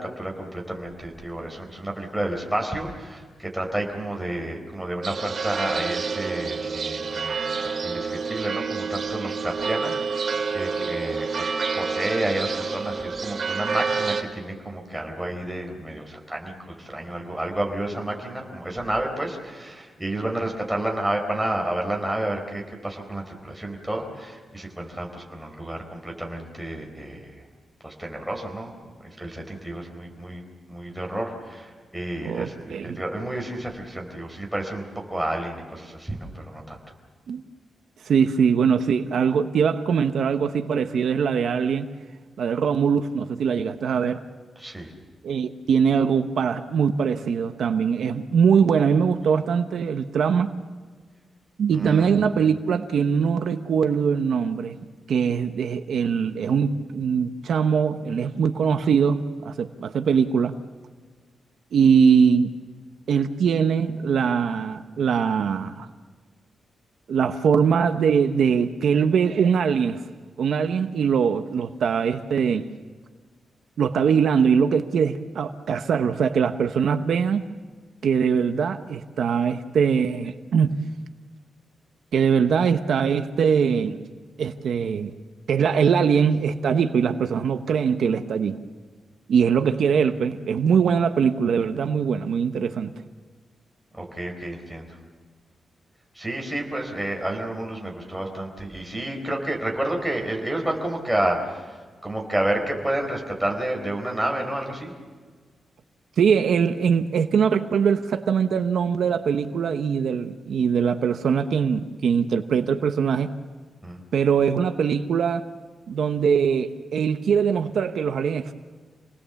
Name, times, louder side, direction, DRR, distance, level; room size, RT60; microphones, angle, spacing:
voice 1, 0.0-10.3 10.5-27.3 27.8-36.8 44.6-44.9 51.8-52.2 93.9-95.0 96.1-104.9 113.8-114.0, right 1 dB, 5° right, 0 dB, 4.4 m, -30 dB
sound 1, 5.0-14.2, right 5 dB, 50° right, 2.4 m, -28 dB
voice 2, 32.2-33.0 37.3-37.4 38.0-41.9 42.4-44.2 45.2-50.5 51.6-54.8 55.1-60.5 61.7-62.6 63.1-65.9 67.1-70.0 70.4-72.7 73.8-77.4 78.0-80.7 82.1-84.0 84.4-85.1 85.5-88.6 89.3-92.9 106.2-113.3 114.1-115.5 115.9-118.5, right 6 dB, 75° right, 7 dB, 1.0 m, -22 dB
28.5 x 19.5 x 7.1 m, 1.5 s
wide cardioid pair, 150°, 0 cm